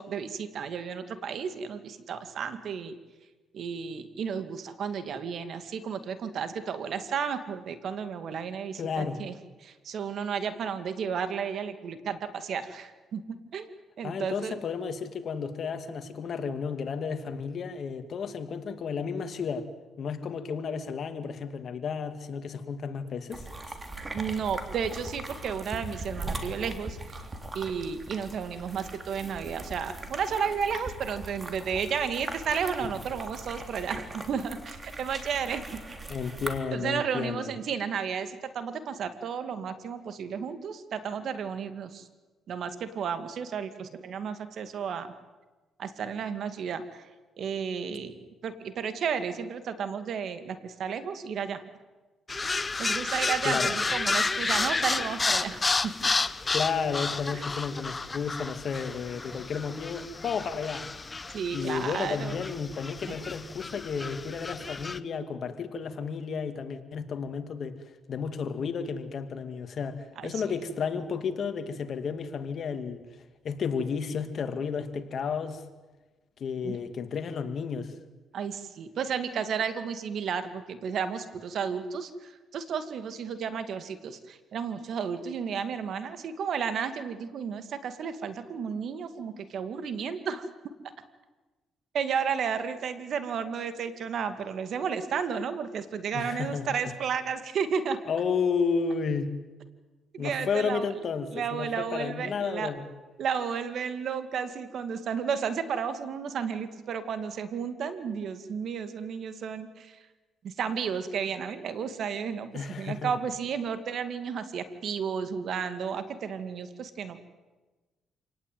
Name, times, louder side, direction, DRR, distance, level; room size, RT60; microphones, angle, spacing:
voice 1, 0.0-2.9 3.5-9.3 9.6-14.6 24.1-27.2 27.5-35.8 36.7-42.1 42.5-45.1 45.8-47.0 47.4-48.1 48.4-51.6 52.8-55.9 57.3-57.4 61.3-62.4 63.1-63.2 70.2-70.7 76.6-76.8 78.3-90.4 91.9-98.0 100.1-100.9 101.3-102.7 103.2-110.0 110.4-117.3, right 6 dB, 65° right, 10 dB, 2.3 m, -33 dB
voice 2, 8.8-9.2 14.0-19.7 20.0-23.4 36.1-37.5 53.4-53.7 56.5-60.9 61.5-67.8 68.1-73.0 73.4-75.6 76.4-77.9 96.1-97.0 98.1-99.3 100.2-102.9 112.5-113.1, left 6 dB, 55° left, 8 dB, 2.4 m, -32 dB
sound 1, 23.3-36.6, right 2 dB, 25° right, 3.5 m, -40 dB
sound 2, 52.3-65.0, left 3 dB, 25° left, 0.9 m, -31 dB
27.5 x 18.5 x 9.4 m, 1.2 s
cardioid pair, 90°, 0 cm